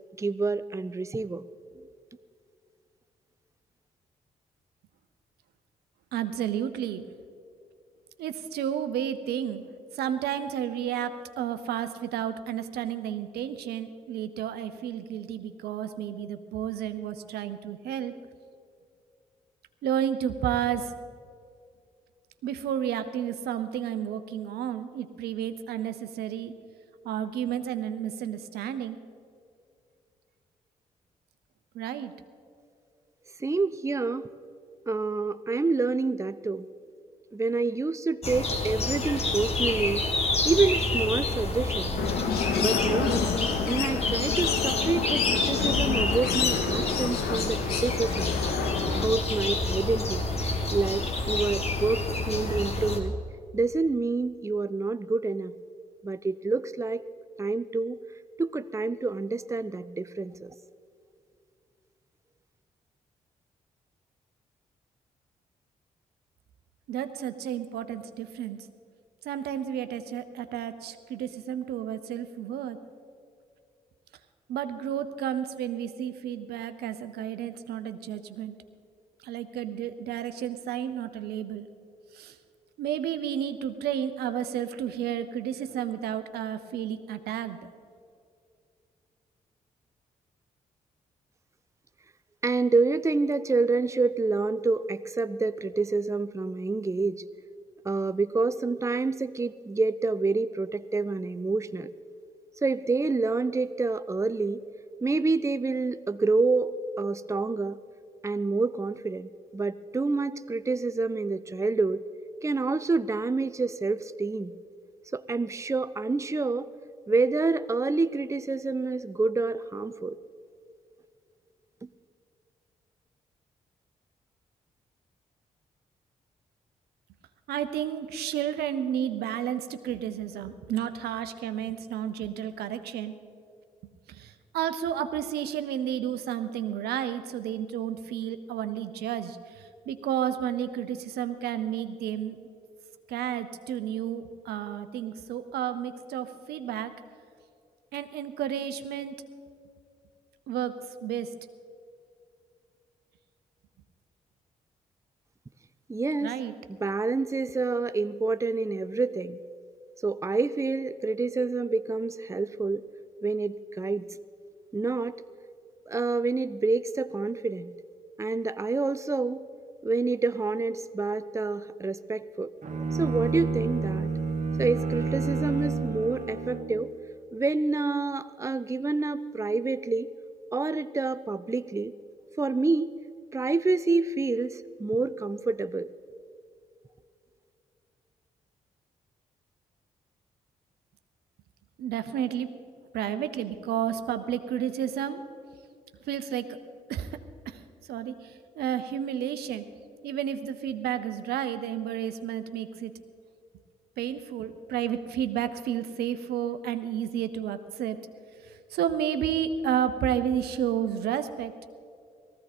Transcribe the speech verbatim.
giver and receiver. Absolutely. It's two-way thing. Sometimes I react uh, fast without understanding the intention. Later I feel guilty because maybe the person was trying to help, learning to pass before reacting is something I'm working on. It prevents unnecessary arguments and misunderstanding, right? Same here. Uh, I'm learning that too. When I used to take everything personally, even a small suggestion. But now, when I try to separate the criticism about my actions from the criticism about my identity, like your works need improvement, doesn't mean you are not good enough. But it looks like time to took a time to understand that differences. That's such an important difference. Sometimes we attach, attach criticism to our self worth, but growth comes when we see feedback as a guidance, not a judgment, like a di- direction sign, not a label. Maybe we need to train ourselves to hear criticism without uh, feeling attacked. And do you think that children should learn to accept the criticism from a young age? Uh, because sometimes the kid get uh, very protective and emotional. So if they learned it uh, early, maybe they will uh, grow uh, stronger and more confident. But too much criticism in the childhood can also damage the self-esteem. So I'm sure unsure whether early criticism is good or harmful. I think children need balanced criticism, not harsh comments, not gentle correction. Also, appreciation when they do something right so they don't feel only judged because only criticism can make them scared to new uh, things. So, a mix of feedback and encouragement works best, Yes, right? balance is uh, important in everything. So I feel criticism becomes helpful when it guides, not uh, when it breaks the confident. And I also when it honors but uh, respectful. So what do you think that? So is criticism is more effective when uh, uh, given uh, privately or it uh, publicly? For me, privacy feels more comfortable. Definitely privately because public criticism feels like sorry uh, humiliation. Even if the feedback is right, the embarrassment makes it painful. Private feedbacks feel safer and easier to accept. So maybe uh, privacy shows respect.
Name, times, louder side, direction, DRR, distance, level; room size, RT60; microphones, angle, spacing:
voice 1, 0.2-1.4 33.4-34.3 34.9-36.7 37.3-40.1 40.4-42.0 42.6-43.3 43.6-48.3 48.9-50.2 50.7-53.1 53.5-55.5 56.0-57.0 57.4-58.0 58.4-60.5 92.4-97.2 97.8-101.9 102.6-104.6 105.0-106.7 107.0-107.8 108.2-112.0 112.4-114.5 115.1-116.7 117.1-120.1 155.9-156.3 156.8-159.4 160.0-162.8 163.2-164.0 164.7-165.2 165.9-167.7 168.2-169.4 169.8-172.5 172.9-174.1 174.6-176.9 177.3-180.1 180.5-181.9 182.4-182.9 183.3-185.9, right 3 dB, 20° right, 14 dB, 0.6 m, -28 dB
voice 2, 6.1-7.0 8.2-9.6 9.9-18.1 19.8-20.9 22.4-26.5 27.0-29.0 31.7-32.1 66.9-68.6 69.2-72.8 74.5-78.6 79.2-81.7 82.1-82.4 82.8-87.6 127.5-133.2 134.1-142.4 143.1-146.9 147.9-149.2 150.5-150.8 151.0-151.3 156.2-156.5 191.8-192.5 192.9-195.2 196.0-196.6 196.9-197.2 197.5-197.6 197.9-199.7 200.0-202.9 204.0-208.0 208.4-211.5, right 10 dB, 75° right, 10 dB, 0.8 m, -31 dB
sound 1, 38.2-53.0, left 2 dB, 40° left, 2.0 m, -29 dB
sound 2, 42.0-49.1, left 6 dB, 75° left, 1.0 m, -29 dB
Bowed string instrument, 172.6-176.8, right 4 dB, 50° right, 1.6 m, -30 dB
18.5 x 15.0 x 4.3 m, 2.3 s
hypercardioid pair, 40°, 16 cm